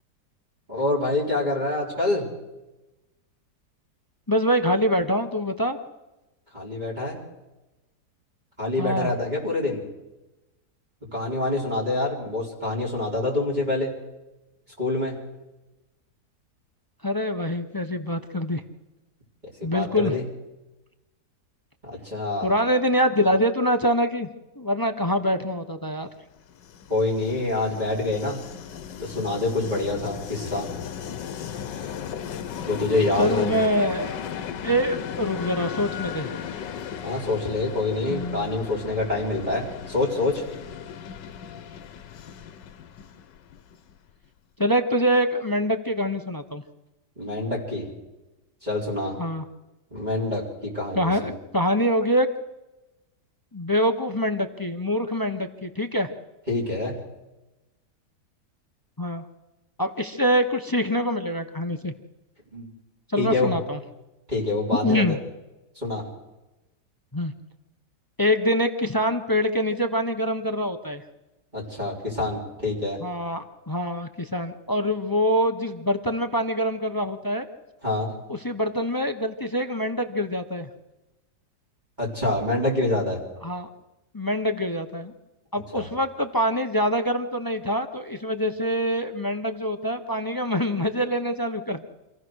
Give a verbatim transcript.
और भाई क्या कर रहा है आजकल? बस भाई खाली बैठा हूँ, तू बता। खाली बैठा है? खाली बैठा हाँ। रहता है क्या पूरे दिन? तो कहानी वानी सुना दे यार, बहुत कहानियां सुनाता था तू मुझे पहले, स्कूल में। अरे भाई कैसी बात कर दी। ऐसी बात कर बिल्कुल। दी। अच्छा। पुराने दिन याद दिला दिया तूने अचानक ही। वरना कहाँ बैठना होता था यार। कोई नहीं, आज बैठ गए ना, तो सुना दे कुछ बढ़िया सा किस्सा जो तुझे याद चल हो। मैं ए रुक जरा सोचने दे। हाँ सोच ले, कोई नहीं, कहानी में सोचने का टाइम मिलता है, सोच सोच। चल एक तुझे एक मेंढक की कहानी सुनाता हूँ। मेंढक की? चल सुना। हाँ। मेंढक की कहानी कहा, सुन। कहानी होगी एक बेवकूफ मेंढक की, मूर्ख मेंढक की, ठीक है। ठीक है। हाँ। अब इससे कुछ सीखने को मिलेगा कहानी से। चल ठीक मैं है वो। सुनाता हूँ। ठीक है वो बाद में बता। सुना। हम्म। एक दिन एक किसान पेड़ के नीचे पानी गर्म कर रहा होता है। अच्छा किसान, ठीक है। हाँ हाँ किसान, और वो जिस बर्तन में पानी गर्म कर रहा होता है हाँ। उसी बर्तन में गलती से एक मेंढक गिर जाता है। अच्छा मेंढक गिर जाता है। हाँ, मेंढक गिर जाता है। अब अच्छा। उस वक्त पानी ज्यादा गर्म तो नहीं था, तो इस वजह से मेंढक जो होता है पानी का म- मजे लेने चालू कर।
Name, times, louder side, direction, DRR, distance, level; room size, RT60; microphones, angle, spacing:
voice 1, 0.7-2.3 6.5-7.2 8.6-9.8 11.1-13.9 14.8-15.2 19.6-20.2 21.8-22.5 26.9-28.4 29.0-30.7 32.6-33.5 37.0-40.4 47.2-47.8 48.6-49.2 49.9-51.4 56.5-57.0 62.5-62.7 63.2-63.5 64.3-65.0 65.8-66.0 71.5-73.0 77.8-78.1 82.0-83.2 85.7-85.9, left 2 dB, 25° right, -6 dB, 4.4 m, -26 dB
voice 2, 4.3-5.8 8.8-9.1 17.0-18.6 19.6-20.1 22.4-24.3 24.6-26.1 33.2-34.2 34.6-36.4 38.1-38.5 44.6-46.6 49.1-49.4 50.9-52.3 53.5-56.1 59.0-59.2 59.8-61.9 63.1-63.8 64.8-65.2 67.1-67.3 68.2-71.0 73.0-77.5 78.3-80.7 83.4-83.7 84.1-85.1 85.5-91.8, equal, 20° left, 8 dB, 0.6 m, -25 dB
Train, 26.4-44.1, left 8 dB, 90° left, 1.6 m, -36 dB
26.5 x 16.0 x 6.4 m, 1.0 s
omnidirectional pair, 1.8 m